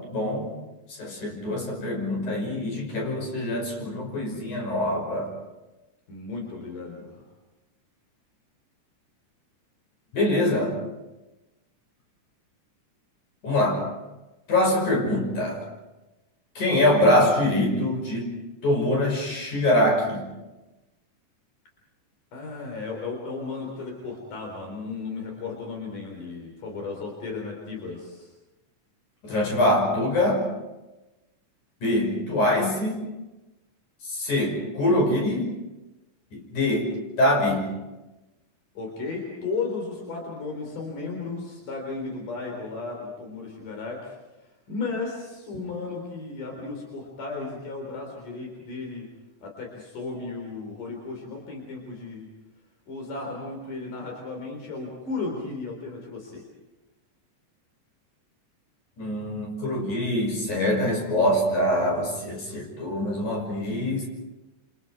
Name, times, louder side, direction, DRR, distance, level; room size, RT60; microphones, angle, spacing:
voice 1, 0.1-0.5 0.9-5.3 10.1-10.7 13.4-13.8 14.5-15.6 16.6-18.3 18.6-20.2 29.2-30.4 31.8-33.0 34.1-35.5 36.3-36.9 37.2-37.7 59.0-64.1, left 1 dB, 70° left, 0 dB, 7.4 m, -24 dB
voice 2, 6.1-7.2 22.3-28.3 38.8-44.2 44.7-49.1 49.4-52.3 52.9-56.4, left 4 dB, 85° left, 1 dB, 5.5 m, -34 dB
28.5 x 27.0 x 4.8 m, 1.1 s
omnidirectional pair, 3.6 m